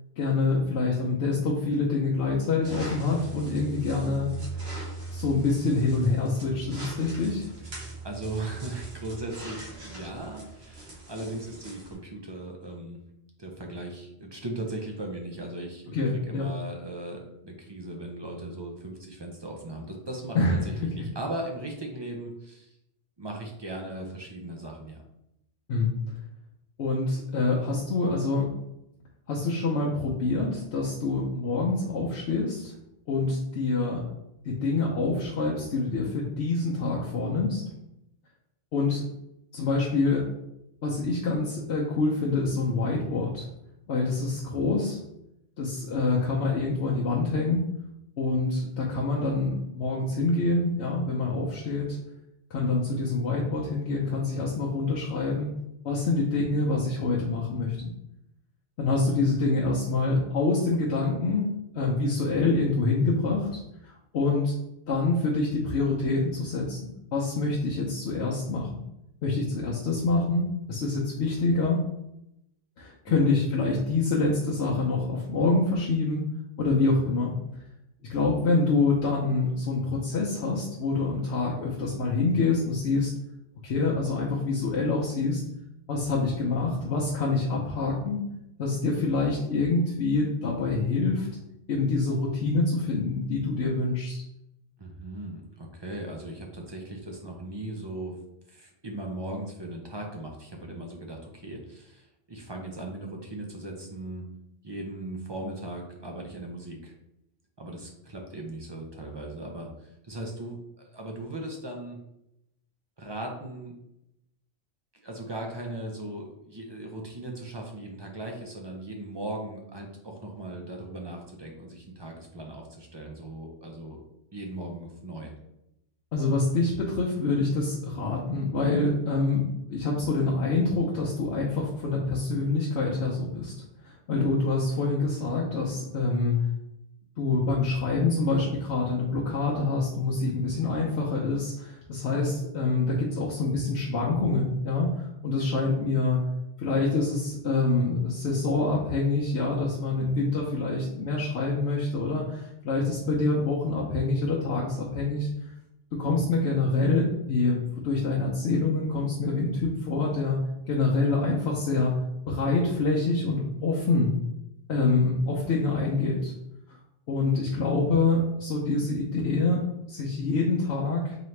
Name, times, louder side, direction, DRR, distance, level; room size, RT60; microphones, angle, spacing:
voice 1, 0.2-4.3 5.1-7.5 15.9-16.5 20.3-20.6 25.7-25.9 26.8-28.5 29.3-32.7 33.1-34.0 34.4-37.6 38.7-39.0 39.5-40.3 40.8-43.4 43.9-45.0 45.6-47.6 48.2-52.0 52.5-55.5 55.8-57.9 58.8-61.5 61.7-63.5 63.8-64.6 64.9-66.8 67.1-68.7 69.2-71.8 72.8-76.2 76.6-77.4 78.1-83.1 83.6-85.4 85.9-88.2 88.6-91.3 91.7-94.2 126.1-133.5 133.8-136.4 137.2-146.2 146.6-155.3 155.9-161.9 162.3-164.1 164.7-166.3 167.1-171.2, left 3 dB, 80° left, -5 dB, 0.9 m, -26 dB
sound 1, 2.6-12.0, right 3 dB, 65° right, 1.5 m, -40 dB
voice 2, 8.0-13.0 13.4-20.4 20.7-22.7 23.2-25.0 73.1-73.2 94.8-98.2 98.5-104.2 104.6-106.9 107.6-112.0 113.0-113.8 114.9-124.0 124.3-125.3, right 1 dB, 35° right, 1 dB, 0.4 m, -38 dB
4.0 x 2.8 x 3.2 m, 0.83 s
omnidirectional pair, 1.1 m